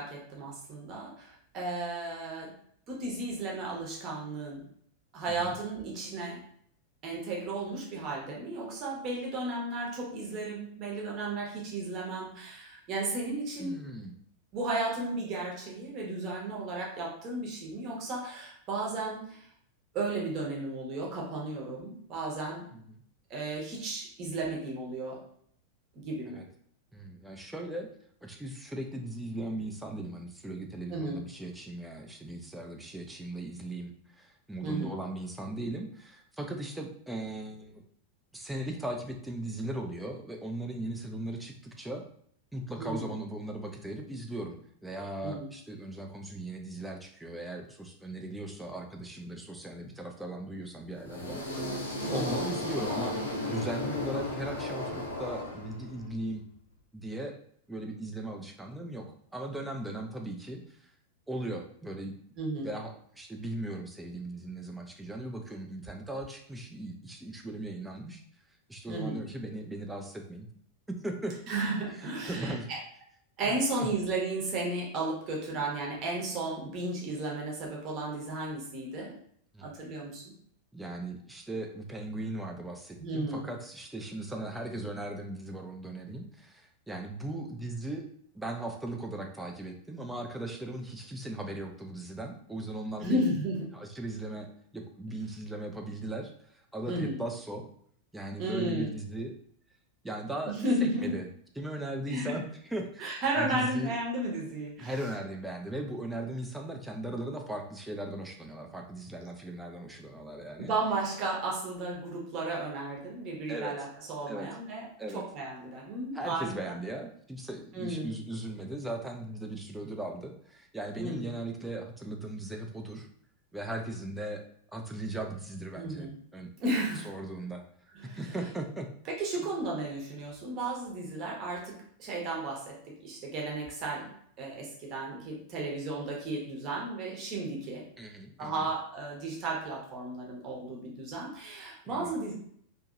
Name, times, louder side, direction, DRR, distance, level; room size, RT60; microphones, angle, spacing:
voice 1, 0.0-2.5 2.9-4.6 5.1-6.5 7.0-13.8 14.5-19.5 19.9-22.7 23.3-25.2 25.9-26.4 30.9-31.2 34.6-35.0 42.8-43.1 45.2-45.5 52.1-52.4 62.4-62.7 68.9-69.2 71.5-72.8 73.4-79.1 79.6-80.2 83.0-83.5 93.0-93.7 96.9-97.2 98.4-98.9 100.5-101.2 102.1-102.3 103.0-104.9 110.6-114.9 115.1-116.8 117.7-118.1 121.0-121.3 125.8-126.1 126.6-127.1 127.9-128.4 129.2-137.9 138.4-142.3, right 2 dB, 35° right, -2 dB, 0.9 m, -34 dB
voice 2, 13.6-14.1 22.7-23.0 26.3-26.4 26.9-27.9 28.2-37.8 38.3-42.0 42.5-44.6 44.8-51.7 52.1-53.2 53.5-56.4 56.9-57.4 57.7-59.1 59.3-60.9 61.3-62.1 62.6-68.2 68.7-70.5 70.9-71.4 72.3-72.7 73.8-73.9 79.5-79.7 80.7-88.1 88.3-93.2 93.7-94.5 94.7-97.7 98.1-99.3 100.0-100.5 100.8-101.3 101.6-103.9 104.8-110.7 113.5-113.9 114.3-114.5 115.0-115.2 116.1-123.1 123.5-124.4 124.7-126.5 127.0-127.6 128.1-128.9 138.0-138.7 141.8-142.1, right 1 dB, 5° right, 2 dB, 0.5 m, -38 dB
sound 1, 50.9-56.1, left 1 dB, 75° left, 0.6 m, -34 dB
2.8 x 2.7 x 2.4 m, 0.62 s
figure-of-eight pair, 90°, 0 cm